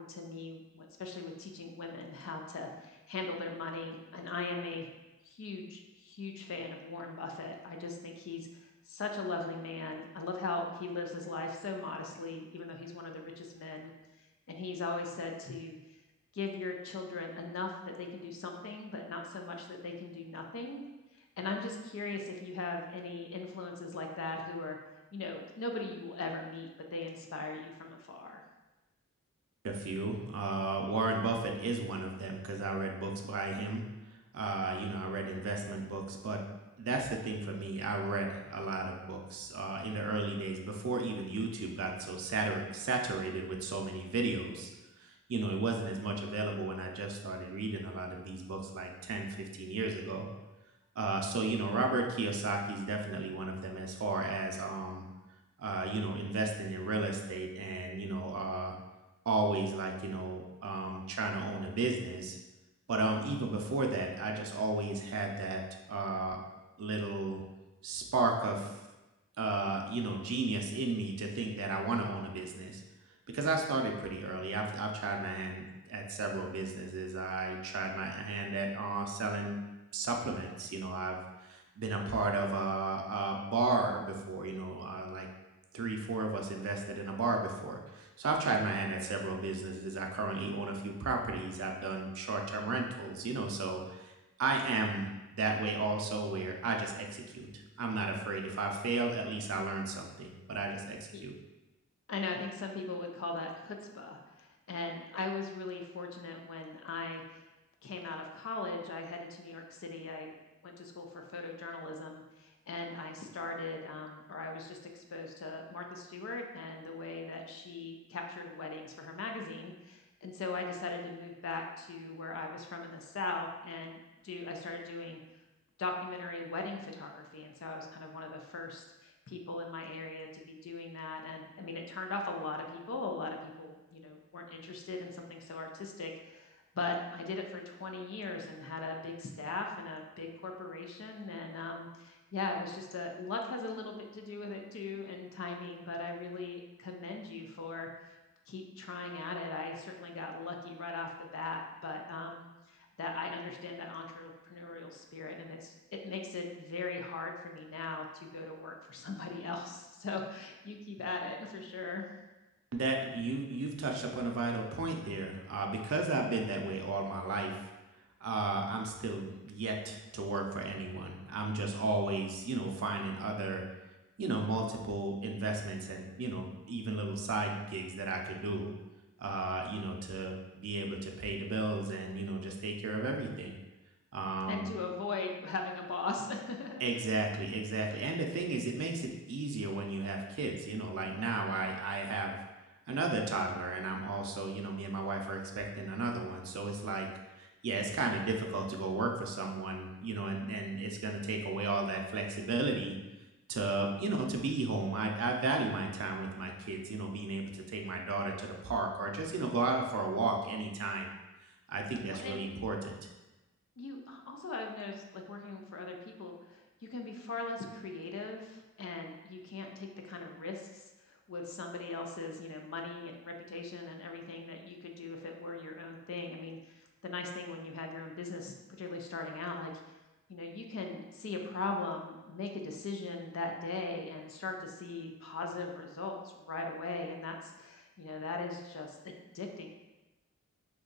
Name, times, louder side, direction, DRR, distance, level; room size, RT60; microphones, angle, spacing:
voice 1, 0.0-4.9 5.3-13.9 14.5-15.8 16.3-20.8 21.4-24.8 25.1-28.5 101.1-101.2 102.1-107.2 107.8-110.3 110.6-125.2 125.8-148.2 148.5-162.1 184.5-187.0 212.1-212.4 213.8-216.6 216.9-229.7 230.3-239.7, left 3 dB, 70° left, 3 dB, 0.4 m, -40 dB
voice 2, 29.6-33.8 34.3-36.4 36.8-44.7 45.0-50.3 51.0-55.0 55.6-58.8 59.3-62.4 62.9-65.6 65.9-66.4 66.8-67.4 67.8-68.8 69.4-72.8 73.3-79.6 79.9-81.2 81.5-85.3 85.7-94.1 94.4-97.5 97.8-101.3 162.7-167.7 168.2-173.6 174.2-178.7 179.2-183.6 184.1-184.7 186.8-192.4 192.9-197.1 197.4-202.9 203.5-211.1 211.7-213.0, right 3 dB, 85° right, 3 dB, 0.4 m, -34 dB
2.6 x 2.3 x 3.8 m, 1.0 s
head